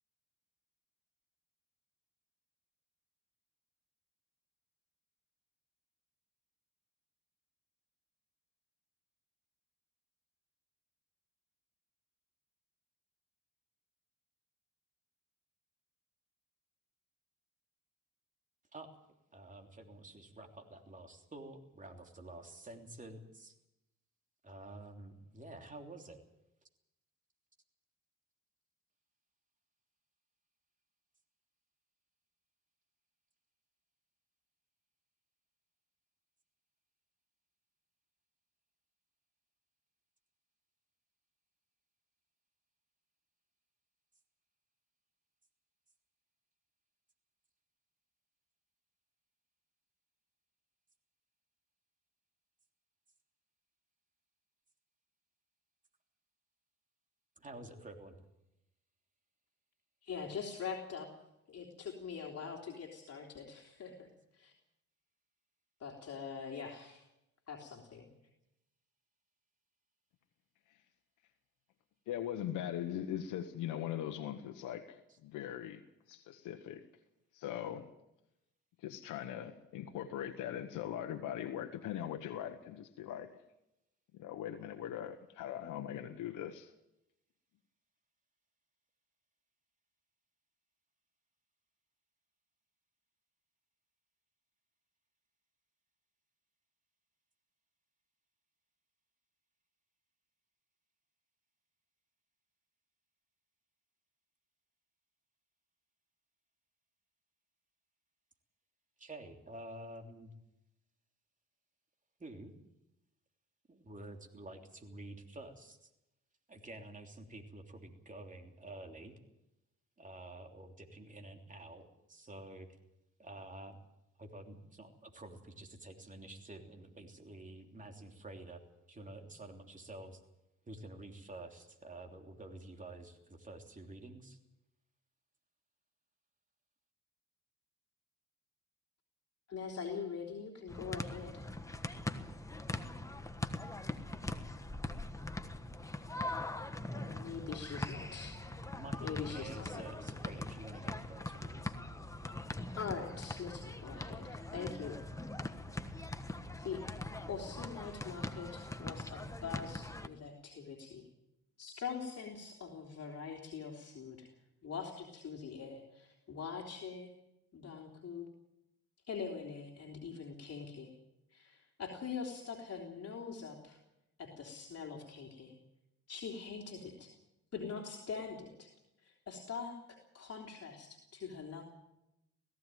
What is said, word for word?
Up. Um, if everyone wants to just wrap up that last thought, round off the last sentence. Um, yeah, how was it? How was it for everyone? Yeah, just wrapped up. It took me a while to get started. But uh, yeah, have something. Yeah, it wasn't bad. It, it's just, you know, one of those ones that's like very specific. So just trying to incorporate that into a larger body of work, depending on what you're writing, can just be like, you know, wait a minute, where do I, how, do I, how am I going to do this? Okay, um, who would like to read first? Again, I know some people are probably going early uh, or dipping in and out, so uh, I hope I'm, it's not a problem for you just to take some initiative. And basically, Mazzy and Freda, if you want to decide amongst yourselves who's going to read first, uh, but we'll go with you guys for the first two readings. Maz, are you ready? You can go ahead. Maybe she's not. Maybe she's not. Alright, let's go ahead. Thank you. The Aussie night market was abuzz with activity. Strong sense of a variety of food wafted through the air. Wache, banku, kelewele, and even kenke. Akuyo stuck her nose up at the smell of kenke. She hated it, could not stand it, a stark contrast to her lung.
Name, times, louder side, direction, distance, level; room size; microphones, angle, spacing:
voice 1, 19.3-23.6 24.4-26.2 57.4-58.2 109.0-110.3 112.2-112.5 113.7-115.9 116.5-119.1 120.0-122.7 123.2-123.8 124.2-128.6 128.9-130.2 130.6-134.4 148.7-151.8, right 2 dB, 25° right, 3.2 m, -50 dB
voice 2, 60.0-61.1 61.5-64.1 64.3-64.5 65.8-67.1 67.5-68.1 139.5-141.4 146.9-148.4 149.0-149.8 152.8-155.0 156.5-156.8 157.3-161.0 161.6-164.3 164.6-167.1 167.5-168.3 169.1-170.9 171.3-173.8 174.2-175.5 176.1-177.1 177.5-178.7 179.0-181.6, left 6 dB, 55° left, 3.3 m, -43 dB
voice 3, 72.1-75.8 76.1-76.8 77.3-77.9 78.8-83.3 84.1-86.7, left 11 dB, 90° left, 1.1 m, -40 dB
sound 1, 140.7-160.1, left 2 dB, 10° left, 1.3 m, -42 dB
18.0 x 15.5 x 9.2 m
cardioid pair, 90°, 30 cm